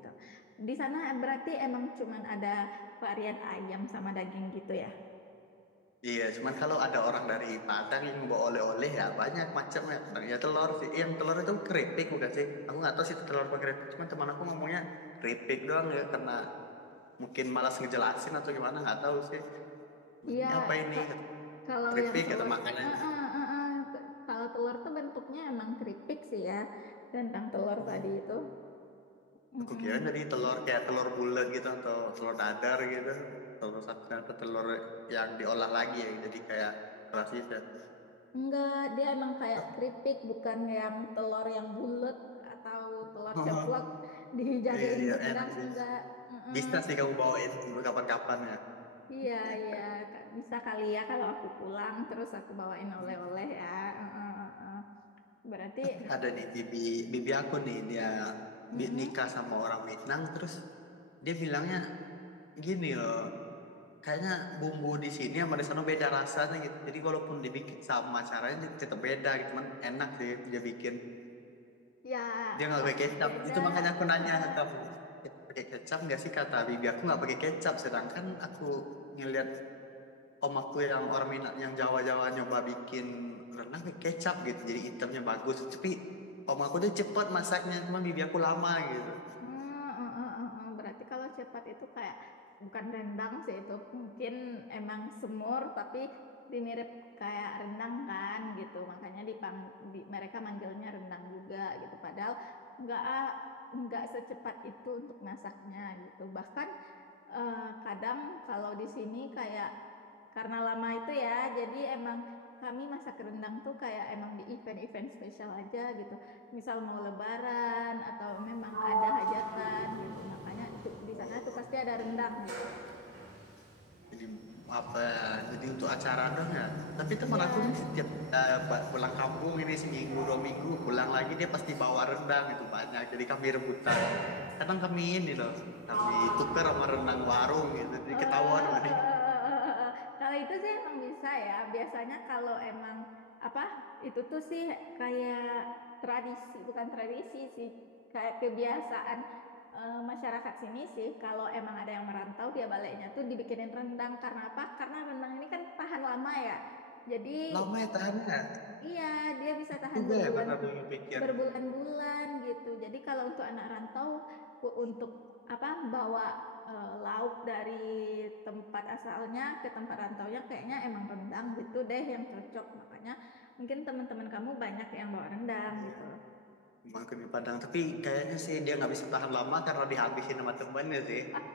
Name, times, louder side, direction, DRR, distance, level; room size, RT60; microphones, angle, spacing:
voice 1, 0.0-5.0 20.3-21.1 21.7-28.5 29.5-30.0 38.3-42.2 42.4-43.8 44.1-46.8 49.1-54.8 55.4-56.0 58.7-59.1 72.0-72.9 73.2-73.9 74.2-74.6 89.4-92.3 92.6-96.1 96.5-96.9 97.2-102.5 102.8-103.5 103.7-106.9 107.3-109.7 110.4-112.2 112.6-122.7 127.2-127.7 138.1-143.1 143.4-145.7 146.0-147.7 148.1-149.2 149.7-156.6 157.1-157.7 158.8-160.5 161.2-164.4 164.6-165.1 165.5-176.2 181.3-181.4, left 4 dB, 55° left, 7 dB, 0.4 m, -37 dB
voice 2, 6.0-14.9 15.2-16.5 17.2-19.4 20.2-21.1 21.9-23.0 27.8-28.1 29.7-33.3 33.6-36.8 37.1-37.6 43.3-43.7 44.7-45.7 46.5-48.6 49.5-49.8 53.0-53.2 56.0-58.3 58.7-60.6 61.2-61.9 62.6-63.3 64.0-71.0 72.5-74.9 75.6-78.9 79.1-79.6 80.4-86.0 86.5-89.2 121.1-121.6 124.1-126.7 127.0-127.8 128.3-134.3 134.6-135.6 135.9-138.9 157.5-158.5 159.9-161.2 175.8-176.0 176.8-181.3, left 3 dB, 80° left, 8 dB, 0.8 m, -33 dB
Sliding door, 118.3-121.6 121.9-132.0 132.9-133.2 133.9-134.8 135.4-137.9, right 1 dB, 75° right, 3.0 m, -38 dB
17.5 x 6.6 x 10.0 m, 2.7 s
head